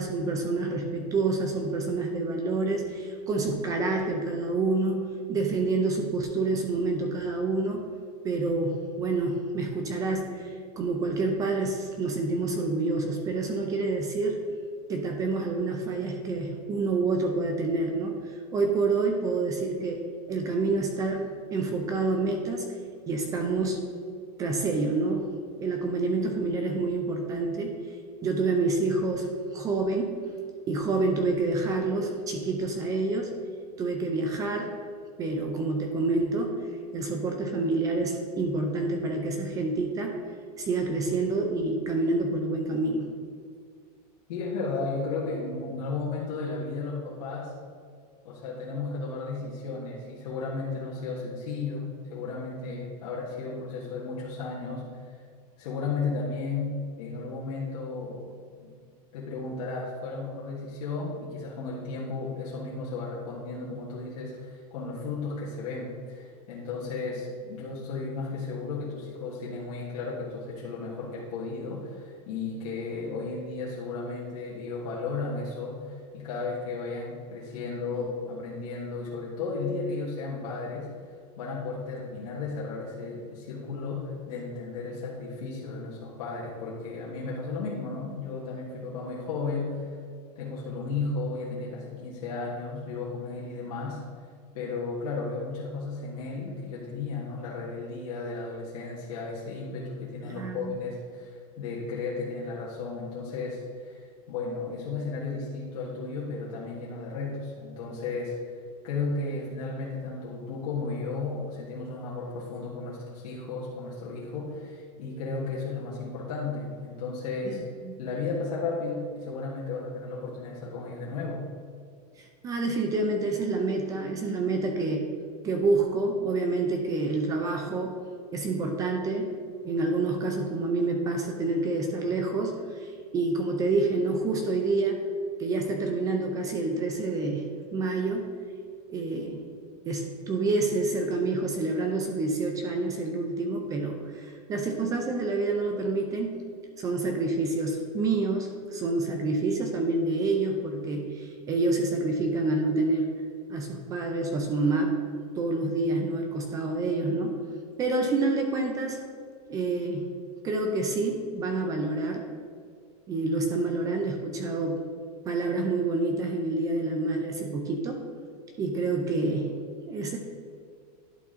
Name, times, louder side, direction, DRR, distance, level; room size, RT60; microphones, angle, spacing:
voice 1, 0.0-7.9 8.2-14.4 14.9-20.0 20.3-21.2 21.5-22.7 23.1-23.8 24.4-27.7 28.2-30.1 30.7-33.3 33.8-34.8 35.2-36.6 36.9-40.2 40.6-43.1 100.2-100.7 117.5-118.0 122.2-125.0 125.4-128.0 128.3-129.3 129.6-135.0 135.4-137.4 137.7-138.3 138.9-139.4 139.9-146.4 146.8-153.1 153.5-154.9 155.4-157.4 157.8-159.0 159.5-160.0 160.4-162.3 163.1-164.8 165.3-168.0 168.6-169.5 169.9-170.2, right 3 dB, 15° right, 3 dB, 0.5 m, -28 dB
voice 2, 44.3-47.5 48.2-55.2 55.6-58.3 58.6-58.7 59.1-80.9 81.4-89.8 90.4-94.0 94.5-108.3 108.8-117.6 118.0-121.4, left 3 dB, 65° left, -6 dB, 1.6 m, -34 dB
11.0 x 4.1 x 3.8 m, 2.1 s
supercardioid pair, 170°, 20 cm